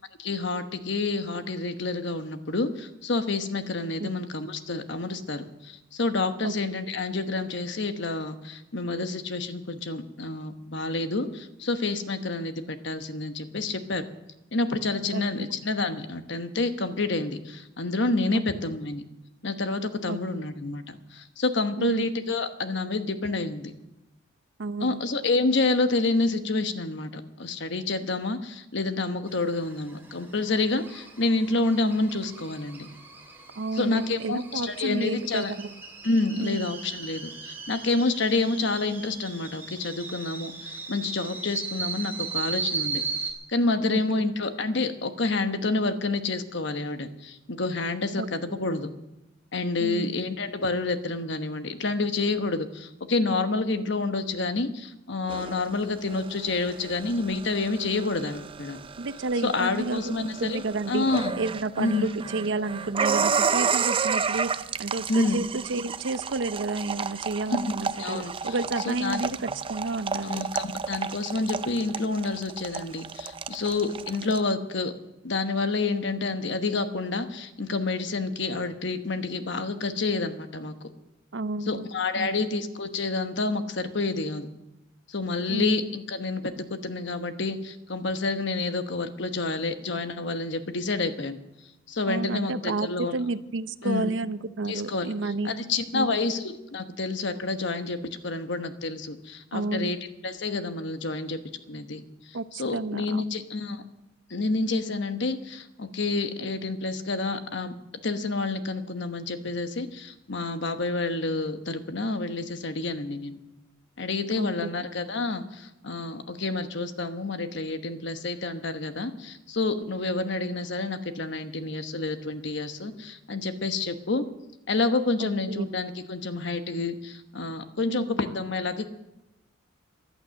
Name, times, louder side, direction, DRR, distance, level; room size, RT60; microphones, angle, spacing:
voice 1, 0.2-14.1 14.5-19.0 19.4-23.7 24.8-32.9 33.7-35.5 36.0-43.0 43.5-48.9 49.5-58.8 59.4-60.6 60.9-61.4 61.8-62.1 65.1-65.4 67.5-67.6 68.0-68.5 68.8-69.2 70.2-74.9 75.2-80.7 81.7-84.5 85.1-91.4 91.9-93.1 93.8-94.1 94.7-95.1 95.4-98.0 98.2-101.4 101.7-103.8 104.3-107.7 108.0-113.4 114.0-124.3 124.7-128.9, left 3 dB, 65° left, 9 dB, 1.1 m, -28 dB
voice 2, 15.1-15.5 18.3-18.4 20.1-20.2 21.8-22.0 24.6-25.0 33.6-35.4 36.4-36.7 43.9-44.0 48.2-48.6 49.8-50.1 59.0-61.1 61.4-70.4 81.3-81.9 82.2-82.3 85.5-85.8 92.1-96.2 99.5-99.9 102.3-103.4 114.4-114.9 125.2-125.7 127.9-128.2, right 3 dB, 70° right, 13 dB, 0.7 m, -31 dB
sound 1, 29.3-43.3, right 4 dB, 10° right, 2.9 m, -37 dB
sound 2, 55.3-74.4, right 6 dB, 25° right, 0.4 m, -31 dB
15.0 x 11.5 x 6.5 m, 0.92 s
head